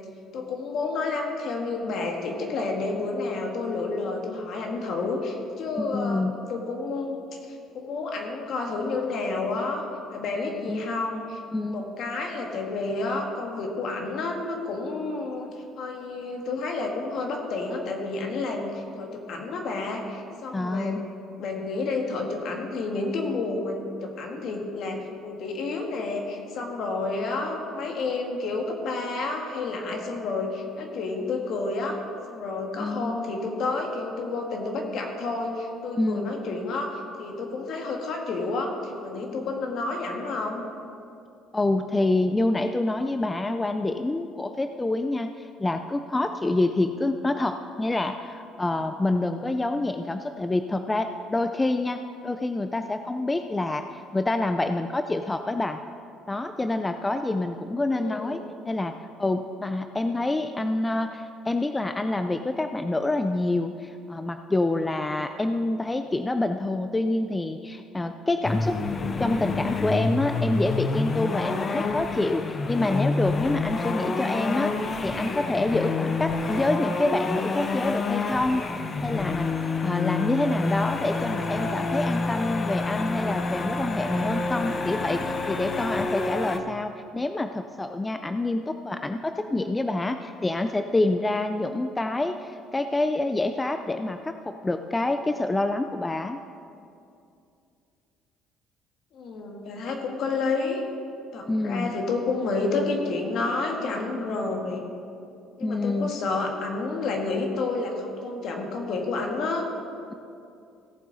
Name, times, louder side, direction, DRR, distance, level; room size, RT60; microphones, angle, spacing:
voice 1, 0.3-7.2 7.5-11.4 11.7-15.5 15.8-21.0 21.4-32.0 32.3-40.7 57.9-58.4 99.1-100.8 101.3-104.8 105.6-109.7, left 3 dB, 60° left, 2 dB, 1.8 m, -30 dB
voice 2, 5.8-6.4 10.4-10.8 11.5-11.8 20.5-21.1 32.7-33.1 36.0-36.3 39.3-39.5 41.5-52.0 52.2-55.8 56.3-68.7 69.2-78.7 79.0-96.4 101.5-101.9 105.6-106.1, left 2 dB, 15° left, 8 dB, 0.4 m, -27 dB
sound 1, 68.4-86.6, left 3 dB, 30° left, 0.7 m, -28 dB
17.0 x 7.4 x 4.0 m, 2.5 s
cardioid pair, 115°, 0 cm